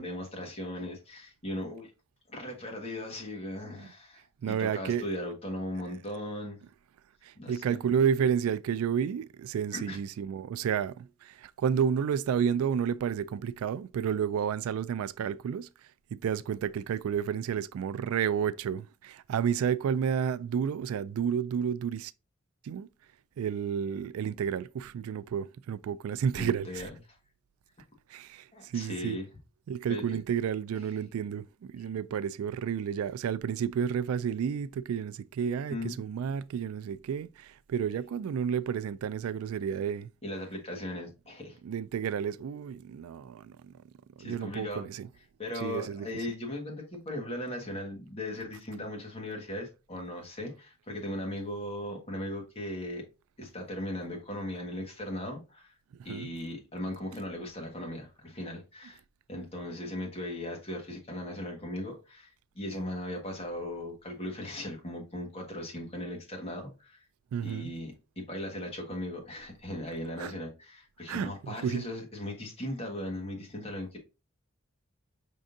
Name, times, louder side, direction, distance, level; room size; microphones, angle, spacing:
voice 1, 0.0-1.9 2.3-6.6 7.4-7.8 9.7-10.0 26.4-27.2 28.5-29.3 29.9-30.2 35.7-36.0 40.2-41.6 44.2-44.8 45.4-53.0 53.4-55.7 56.0-59.0 59.3-62.3 62.5-67.0 67.4-74.0, left 1 dB, 30° left, 1.4 m, -38 dB
voice 2, 4.4-5.0 7.2-15.7 16.2-22.1 22.6-22.9 23.4-26.9 28.1-29.2 29.7-40.1 41.6-43.7 44.2-45.1 45.6-46.1 56.1-56.3 67.3-67.7 70.2-70.3 71.1-71.8, right 7 dB, 90° right, 0.3 m, -31 dB
5.2 x 3.7 x 2.6 m
head